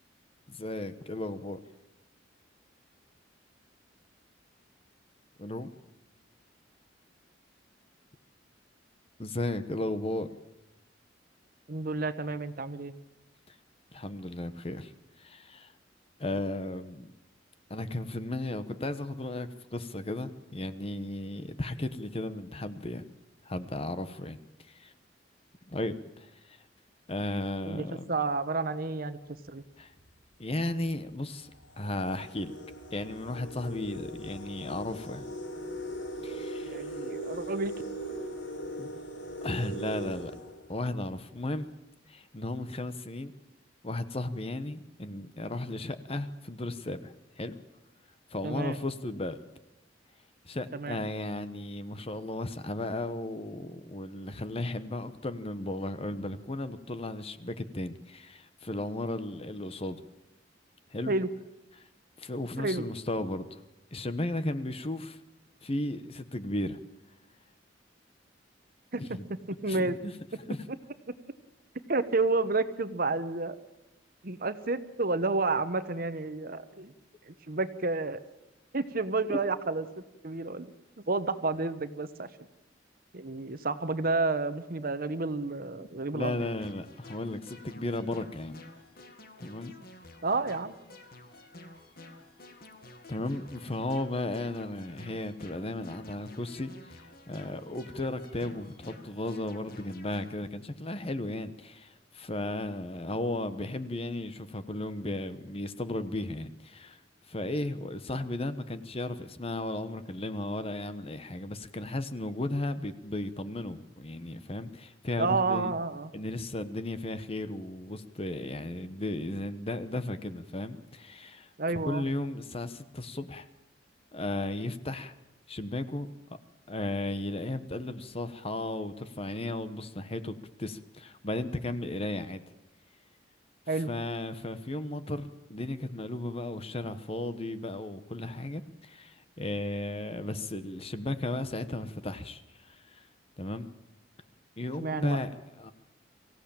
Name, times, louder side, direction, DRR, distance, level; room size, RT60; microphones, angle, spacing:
voice 1, 0.5-1.6 5.4-5.7 9.2-10.3 13.5-13.6 13.9-14.9 15.2-15.7 16.2-17.1 17.7-23.0 23.4-24.9 25.7-26.6 27.1-28.1 29.8-29.9 30.4-31.5 31.8-32.5 32.9-35.2 36.2-36.9 38.8-38.9 39.4-40.3 40.7-41.7 42.1-43.3 43.8-47.6 48.3-49.4 50.5-60.0 60.9-61.1 61.8-61.9 62.2-63.6 63.9-65.2 65.6-66.8 69.0-69.2 69.7-70.1 70.5-70.7 79.3-79.4 85.8-85.9 86.1-88.6 89.4-89.7 93.1-107.0 107.3-115.7 116.1-123.5 124.1-125.1 125.5-126.1 126.7-132.4 133.9-143.1 143.4-143.7 144.6-145.7, left 1 dB, 30° left, 12 dB, 1.1 m, -35 dB
voice 2, 11.7-12.9 27.7-29.2 29.5-29.6 36.6-37.7 48.4-48.8 50.7-51.0 61.1-61.3 62.6-62.8 68.9-69.0 69.3-70.0 71.9-73.5 74.2-76.9 77.3-78.2 78.7-79.8 80.2-80.7 81.1-82.3 83.1-86.4 90.2-90.7 115.2-116.1 121.6-122.0 133.7-133.9 144.8-145.2, right 3 dB, 50° right, 12 dB, 1.1 m, -30 dB
sound 1, 29.8-30.1 30.9-31.0 31.4-41.2, right 1 dB, 85° left, 4.3 m, -40 dB
sound 2, 86.6-100.3, left 2 dB, 55° left, 2.2 m, -51 dB
24.0 x 16.0 x 8.9 m, 0.93 s
head